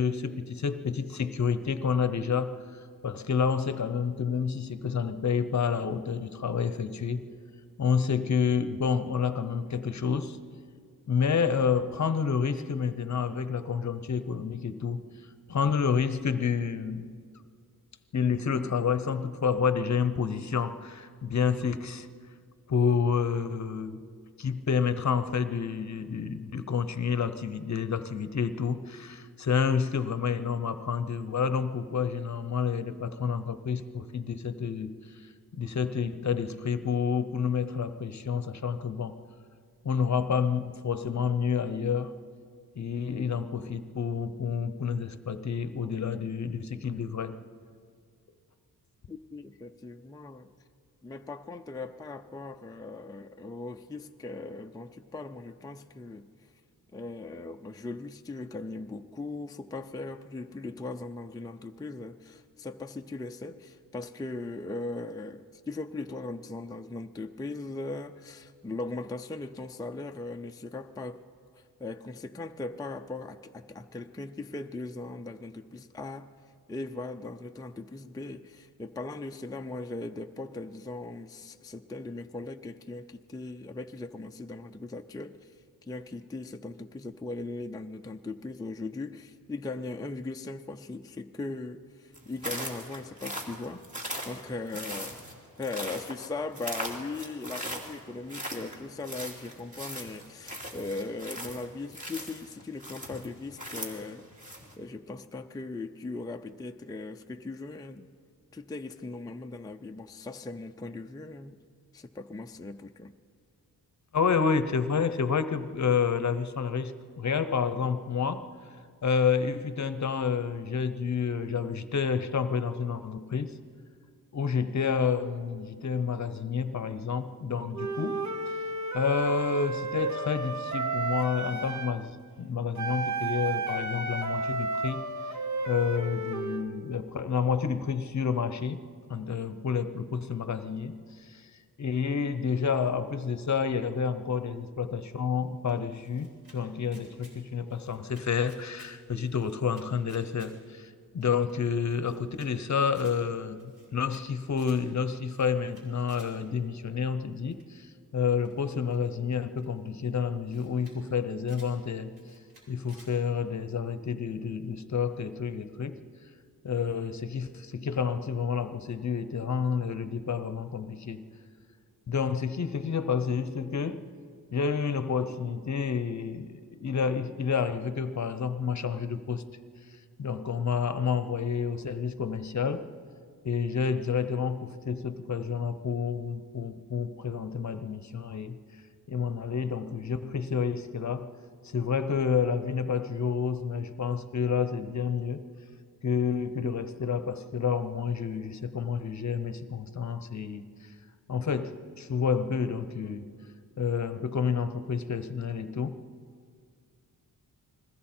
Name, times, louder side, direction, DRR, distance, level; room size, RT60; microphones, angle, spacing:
voice 1, 0.0-7.2 7.8-10.4 11.1-15.0 15.5-17.2 18.1-22.1 22.7-24.1 24.4-35.1 35.5-39.2 39.8-42.2 42.8-47.4 114.1-118.5 119.0-123.5 124.3-128.3 128.9-135.0 135.7-138.8 139.1-141.5 141.8-162.2 162.7-166.0 166.6-171.3 172.1-174.0 174.5-179.4 180.2-182.9 183.4-188.6 189.1-191.3 191.6-195.4 196.0-200.9 201.3-203.3 203.8-206.0, left 6 dB, 45° left, 11 dB, 0.8 m, -29 dB
voice 2, 49.1-50.5 51.0-56.3 56.9-71.2 71.6-76.3 76.7-85.5 85.9-95.2 95.6-104.3 104.8-108.1 108.5-111.6 111.9-113.1, left 3 dB, 10° left, 4 dB, 0.5 m, -39 dB
sound 1, 92.1-104.7, equal, 20° right, 2.6 m, -39 dB
Wind instrument woodwind instrument, 127.7-132.0 132.8-136.7, right 3 dB, 50° right, 1.2 m, -32 dB
Camera, 145.7-146.6 146.8-147.4 147.7-148.9 149.2-150.5 150.9-151.0 151.2-151.3 151.5-151.6 151.9-152.5 152.8-153.2 153.6-154.2 154.5-154.8 155.2-156.3 157.5-157.8 158.4-159.7 160.2-160.3 160.5-161.0 161.2-161.7 162.1-163.1, right 1 dB, 70° right, 5.4 m, -57 dB
29.0 x 21.0 x 4.4 m, 2.1 s
wide cardioid pair, 145°, 38 cm